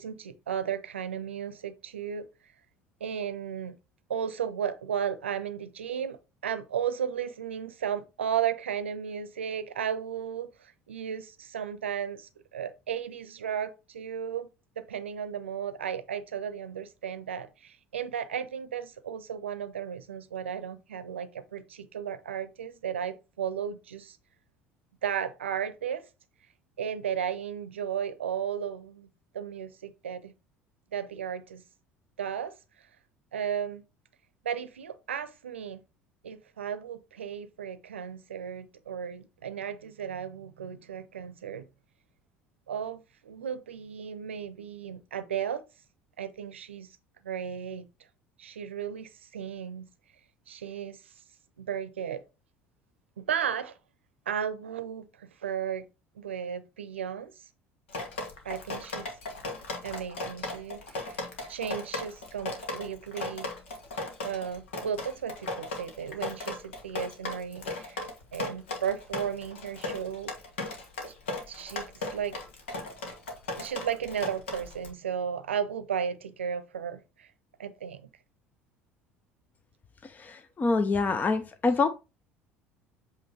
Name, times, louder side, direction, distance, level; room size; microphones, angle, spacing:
voice 1, 0.0-2.3 3.0-3.8 4.1-14.5 14.8-24.2 25.0-26.1 26.8-29.1 29.3-30.3 30.9-31.6 32.2-32.9 33.3-33.8 34.4-35.8 36.2-41.7 42.7-45.6 46.2-47.0 47.2-47.9 48.4-49.9 50.5-51.1 51.6-52.2 53.2-53.8 54.3-55.8 56.2-57.4 58.4-59.2 59.8-61.2 61.5-63.5 64.2-70.3 71.5-72.4 73.5-77.3 77.6-78.1, right 8 dB, 85° right, 0.6 m, -34 dB
Drip, 57.9-74.9, left 2 dB, 75° left, 1.4 m, -37 dB
voice 2, 80.0-81.9, left 3 dB, 25° left, 0.6 m, -26 dB
7.8 x 3.0 x 4.1 m
figure-of-eight pair, 65°, 6 cm